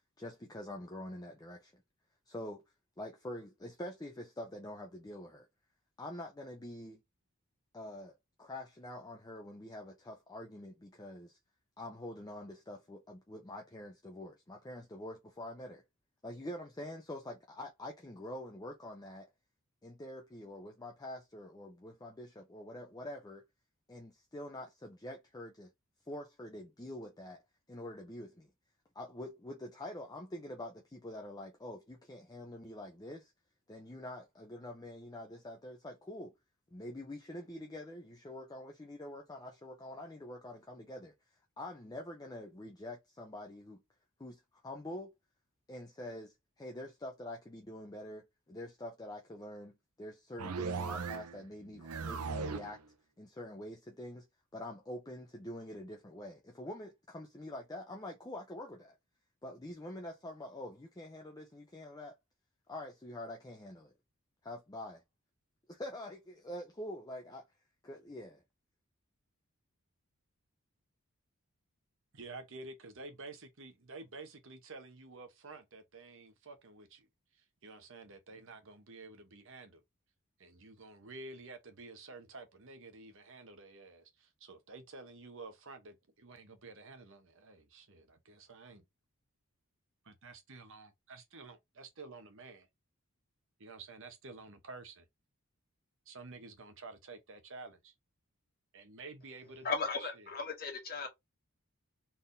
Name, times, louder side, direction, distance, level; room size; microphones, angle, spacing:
voice 1, 0.2-1.8 2.3-2.6 3.0-5.5 6.0-7.0 7.7-11.4 11.8-15.8 16.2-19.3 19.8-23.4 23.9-25.7 26.1-27.4 27.7-28.5 29.0-33.3 33.7-36.3 36.7-41.1 41.6-43.8 44.2-45.1 45.7-52.8 53.2-54.3 54.5-59.0 59.4-62.1 62.7-63.9 64.4-65.0 65.7-67.4 67.8-68.4, left 1 dB, 15° left, 0.5 m, -46 dB
sound 1, 50.4-51.4 51.7-52.8, right 4 dB, 90° right, 0.6 m, -38 dB
voice 2, 72.1-77.1 77.3-79.8 80.4-88.8 90.0-92.7 93.6-95.0 96.1-97.9 98.7-100.1, right 3 dB, 60° right, 1.0 m, -51 dB
voice 3, 99.6-101.1, left 4 dB, 45° left, 1.5 m, -36 dB
4.2 x 3.5 x 2.7 m
head